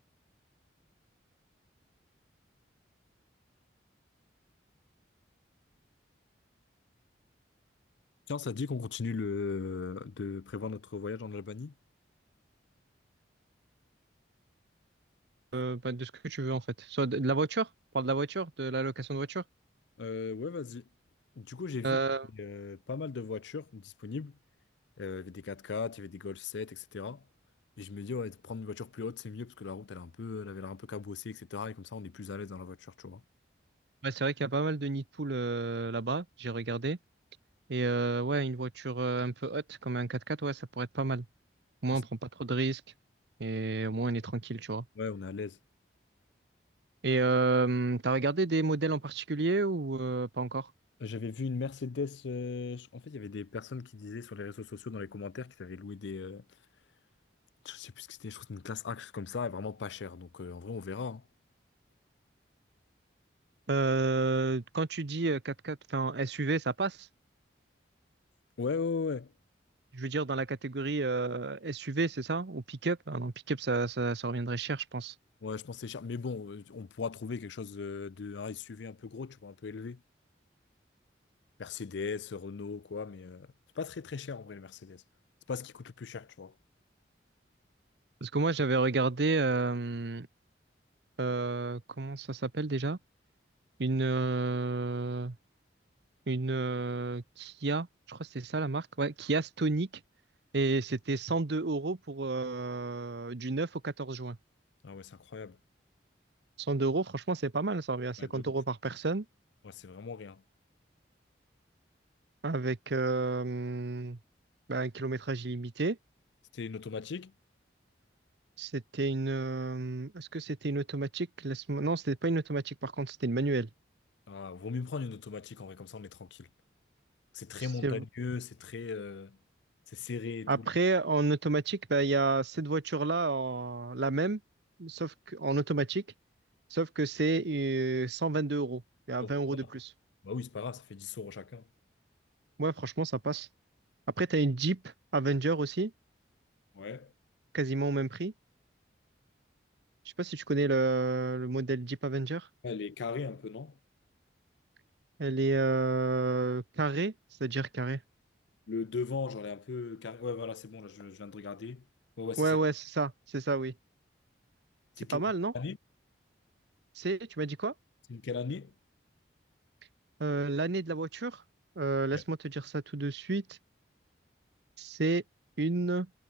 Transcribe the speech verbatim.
Tiens, ça te dit qu'on continue le... de prévoir notre voyage en Albanie? Euh, bah, de ce que tu veux en fait. Soit de, de la voiture, on parle de la voiture, de la location de voiture. Euh, ouais, vas-y. Du coup, j'ai vu qu'il Euh, y avait euh, pas mal de voitures disponibles. Euh, il y avait des quatre-quatre, il y avait des Golf sept, et cetera. Et je me dis, ouais, de prendre une voiture plus haute, c'est mieux parce que la route, elle est un peu, elle avait l'air un peu cabossée, et cetera. Et comme ça, on est plus à l'aise dans la voiture, tu vois. ouais, c'est vrai qu'il y a pas mal de nids de poules euh, là-bas, j'ai regardé. Et euh, ouais, une voiture euh, un peu haute comme un quatre-quatre, ouais, ça pourrait être pas mal. Au moins, on prend pas trop de risques et au moins on est tranquille, tu vois. Ouais, on est à l'aise. Et euh, t'as regardé des modèles en particulier ou euh, pas encore? J'avais vu une Mercedes. euh, En fait, il y avait des personnes qui disaient sur les réseaux sociaux, dans les commentaires, qu'ils avaient loué des. euh, Je sais plus ce que c'était, je crois que c'était une classe A, quelque chose comme ça, et vraiment pas cher. Donc, euh, en vrai, on verra, hein. Euh, quand tu dis euh, quatre-quatre, enfin S U V, ça passe. Ouais, ouais, ouais. Je veux dire dans la catégorie euh, S U V, c'est ça? Ou pick-up? Ah non, pick-up, ça, ça, ça reviendrait cher, je pense. Ouais, je pense que c'est cher. Mais bon, euh, on pourra trouver quelque chose euh, de un S U V un peu gros, tu vois, un peu élevé. Mercedes, Renault, quoi, mais euh, c'est pas très très cher en vrai, le Mercedes. C'est pas ce qui coûte le plus cher, tu vois. Parce que moi, j'avais regardé, euh, euh, comment ça s'appelle déjà? Une, euh, une euh, Kia, je crois que c'était ça la marque, ouais, Kia Stonic. Et c'était cent deux euros pour euh, du neuf au quatorze juin. Ah ouais, c'est incroyable. cent deux euros, franchement, c'est pas mal, ça revient à Ouais, de cinquante euros ouf. par personne. Ouais, c'est vraiment rien. Avec euh, bah, un kilométrage illimité. C'était une automatique? C'était une. euh, Est-ce que c'était une automatique? Laisse-moi- Non, c'était pas une automatique, par contre, c'était une manuelle. Ah, vaut mieux prendre une automatique en vrai, comme ça on est tranquille. C'est très C'est montagneux, c'est très, euh, c'est serré et tout. Après, en automatique, bah, il y a cette voiture-là, en- la même, sauf qu'en automatique, sauf que c'est euh, cent vingt-deux euros. Il y a Oh, vingt ça euros de va. plus. Bah oui, c'est pas grave, ça fait dix euros chacun. Ouais, franchement, ça passe. Après, tu as une Jeep Avenger aussi, Ouais. quasiment au même prix. Je sais pas si tu connais le, le modèle Jeep Avenger. Elle est carrée un peu, non? Elle est euh, carrée, c'est-à-dire carrée. Le devant, genre, elle est un peu carré. Ouais, voilà, c'est bon, là, je, je viens de regarder. Ouais, ouais, c'est Ouais, ça. ouais, c'est ça, c'est ça, oui. C'est C'est pas quelle mal, non? année? C'est, tu m'as dit quoi? C'est une quelle année? Euh, l'année de la voiture, euh, Ouais. laisse-moi te dire ça tout de suite. C'est une.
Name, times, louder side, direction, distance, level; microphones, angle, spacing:
voice 1, 8.3-11.7 20.0-20.8 21.4-22.0 22.3-24.4 25.0-27.2 27.8-33.2 41.9-42.0 45.0-45.6 51.0-56.4 57.6-61.2 68.6-69.3 75.4-80.0 81.6-85.0 85.5-86.5 104.8-105.6 108.2-108.5 109.6-110.4 116.5-117.3 124.3-126.5 127.3-129.4 129.9-130.7 139.2-139.6 140.2-141.6 146.7-147.1 152.6-153.7 158.7-161.8 162.2-162.6 165.0-165.2 165.5-165.8 168.1-168.7 172.1-172.2, left 5 dB, 75° left, 0.5 m, -38 dB
voice 2, 15.5-17.7 17.9-19.4 21.8-22.3 34.0-37.0 37.7-41.2 41.8-42.8 43.4-44.8 47.0-50.7 63.7-67.1 69.9-75.1 88.2-90.3 91.2-93.0 93.8-95.4 96.3-99.9 100.5-104.4 106.6-109.2 112.4-114.2 114.7-116.0 118.6-123.7 127.6-128.0 130.5-134.4 134.8-136.0 136.7-138.8 139.1-139.9 142.6-143.5 144.2-145.9 147.5-148.3 150.2-152.5 155.2-157.1 157.4-158.0 162.4-163.7 165.1-165.5 167.0-167.7 170.2-171.4 171.8-173.4 174.8-175.2 175.6-176.1, right 3 dB, 65° right, 0.9 m, -31 dB
head